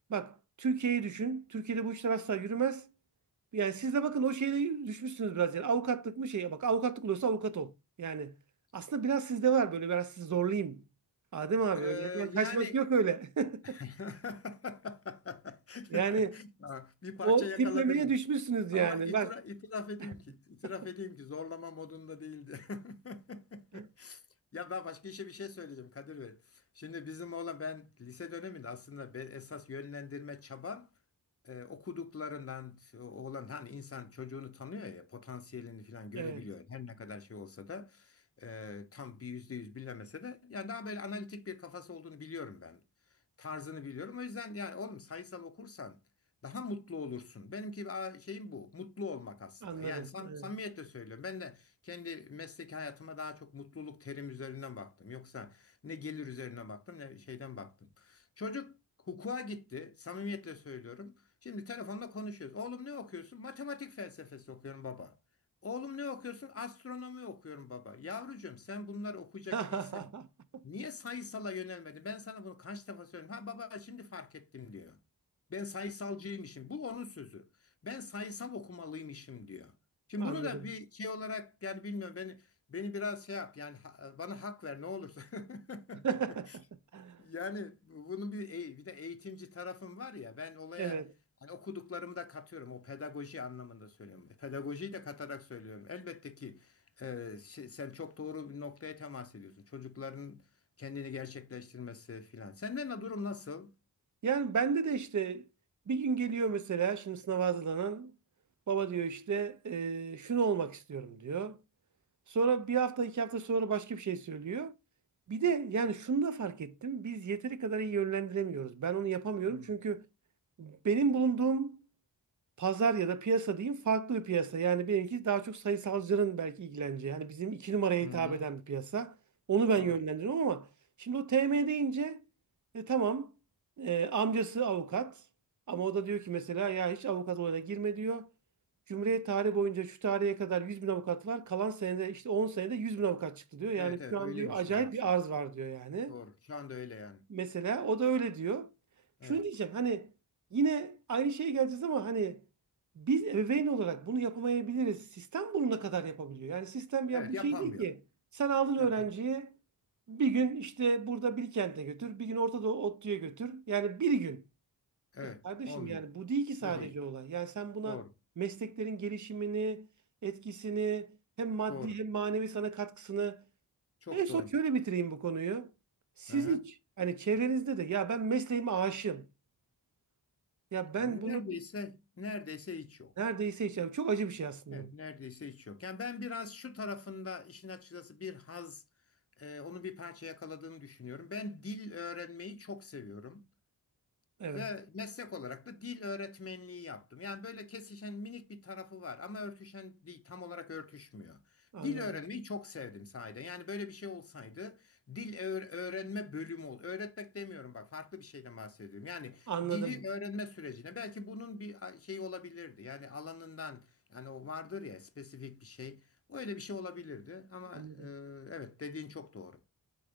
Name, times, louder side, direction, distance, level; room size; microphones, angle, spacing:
voice 1, 0.1-2.9 3.5-7.7 8.0-8.3 8.7-10.8 11.3-13.8 15.9-16.3 17.2-19.3 23.7-23.9 36.1-36.4 49.6-50.4 69.5-70.2 70.5-70.6 80.2-80.5 86.0-86.5 86.9-87.2 90.8-91.1 104.2-105.4 105.9-108.1 108.7-111.6 112.3-114.7 115.3-120.0 120.6-121.8 122.6-129.1 129.5-130.7 131.0-132.2 132.7-133.3 133.8-135.1 135.7-138.3 138.9-146.1 147.3-148.7 149.2-150.1 150.5-152.4 153.0-157.9 158.3-159.5 160.1-164.4 165.2-168.0 168.4-169.9 170.2-171.1 171.4-173.4 174.1-175.7 176.2-179.2 180.7-181.4 183.2-184.9 194.4-194.6 201.7-202.0 209.5-209.9 217.7-218.1, right 6 dB, 50° right, 0.5 m, -32 dB
voice 2, 11.7-12.8 13.6-18.1 18.7-24.2 24.5-30.9 31.4-42.8 43.4-46.0 46.4-58.8 59.0-61.1 61.4-65.2 65.6-70.1 70.6-75.0 75.5-77.5 77.8-79.7 80.1-86.2 86.5-86.6 87.2-91.0 91.4-100.4 100.8-103.7 119.5-119.7 128.0-128.5 129.8-130.0 143.8-144.9 146.1-147.2 149.2-149.4 157.1-157.9 158.8-159.1 165.1-166.1 166.6-166.9 167.8-168.1 171.7-172.0 174.0-174.5 176.3-176.6 181.0-183.1 184.7-188.8 189.4-193.5 194.5-216.0 216.3-219.6, left 4 dB, 35° left, 0.5 m, -42 dB
3.8 x 3.7 x 3.5 m
wide cardioid pair, 40°, 41 cm